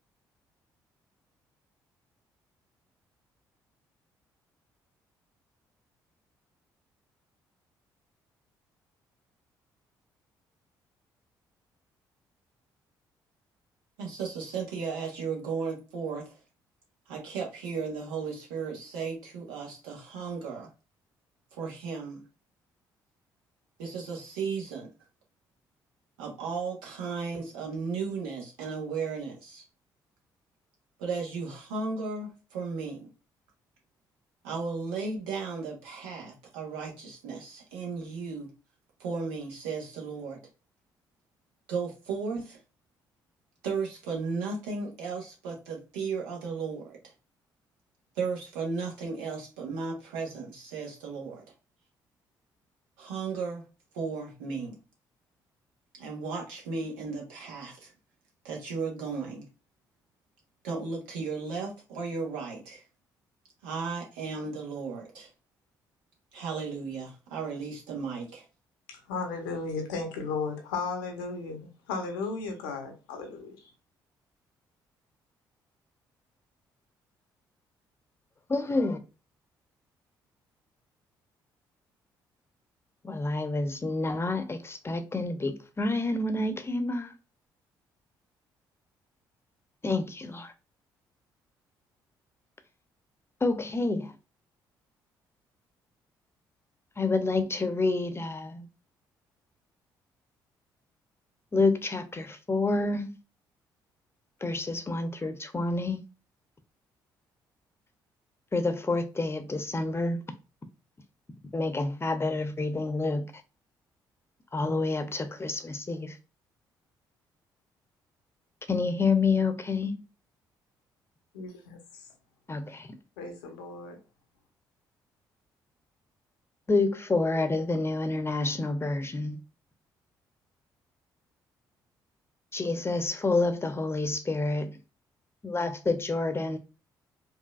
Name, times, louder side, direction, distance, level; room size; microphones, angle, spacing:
voice 1, 14.0-16.3 17.1-20.7 21.5-22.2 23.8-24.9 26.2-29.6 31.0-33.1 34.4-38.5 39.0-40.4 41.7-42.6 43.6-47.0 48.1-51.4 53.0-53.6 53.9-54.8 55.9-57.9 58.4-59.5 60.6-62.8 63.6-65.3 66.3-68.4, right 5 dB, 80° right, 1.3 m, -35 dB
voice 2, 68.9-71.6 71.9-73.6 121.3-122.0 123.2-124.0, left 4 dB, 80° left, 0.9 m, -35 dB
voice 3, 78.5-79.0 83.0-87.1 89.8-90.5 93.4-94.1 97.0-98.7 101.5-103.1 104.4-106.0 108.5-110.2 111.5-113.3 114.5-116.2 118.7-120.0 122.5-122.9 126.7-129.4 132.5-134.7 135.4-136.6, left 3 dB, 25° left, 0.8 m, -28 dB
4.7 x 2.6 x 2.4 m
hypercardioid pair, 45°, 11 cm